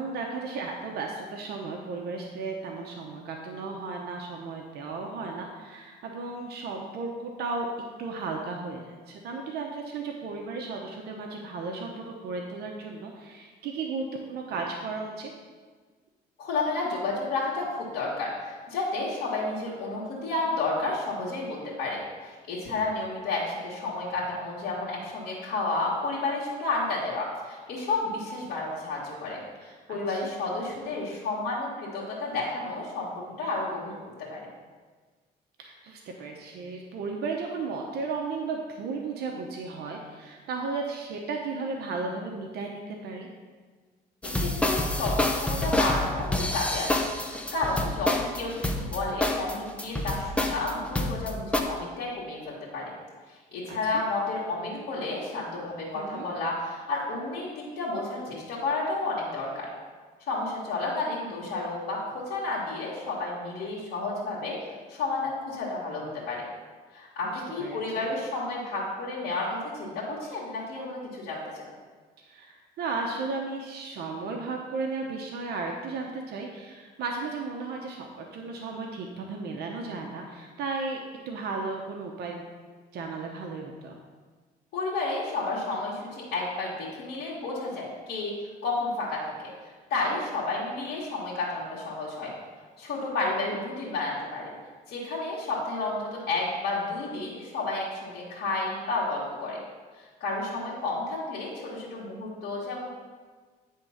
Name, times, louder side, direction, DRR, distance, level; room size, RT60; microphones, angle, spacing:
voice 1, 0.0-7.7 8.0-15.3 29.6-30.2 35.6-43.3 53.7-54.0 55.9-56.3 67.2-68.0 72.2-82.5 82.9-84.0 93.2-93.5, right 4 dB, 70° right, 1 dB, 0.9 m, -35 dB
voice 2, 16.4-29.4 29.9-33.1 33.4-34.4 44.2-52.9 53.3-59.7 60.3-64.6 64.9-66.5 66.9-71.7 84.7-88.3 88.6-89.3 89.6-92.3 92.8-94.5 94.9-99.6 100.0-102.9, left 3 dB, 70° left, -7 dB, 1.8 m, -31 dB
sound 1, 44.2-51.6, left 1 dB, 5° left, 0.7 m, -27 dB
9.5 x 3.7 x 5.6 m, 1.4 s
cardioid pair, 110°, 17 cm